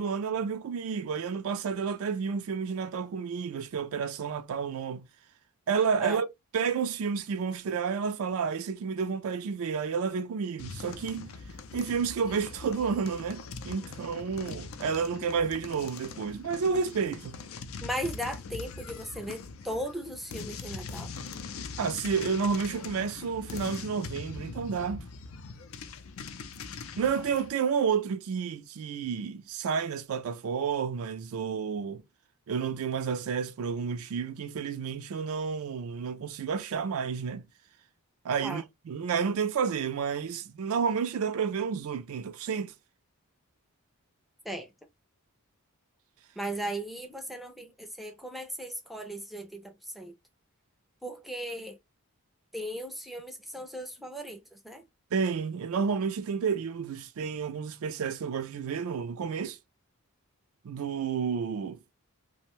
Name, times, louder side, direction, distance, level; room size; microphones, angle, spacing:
voice 1, 0.0-5.0 5.7-6.3 6.5-11.3 11.7-17.4 21.8-25.0 27.0-32.0 32.5-37.5 38.2-42.7 55.1-59.6 60.6-61.8, right 6 dB, 70° right, 0.4 m, -30 dB
sound 1, 10.6-27.5, left 4 dB, 65° left, 0.4 m, -42 dB
voice 2, 17.8-21.1 38.4-38.6 44.4-44.7 46.4-50.1 51.0-51.8 52.5-54.8, equal, ahead, 0.4 m, -37 dB
2.6 x 2.1 x 2.9 m
head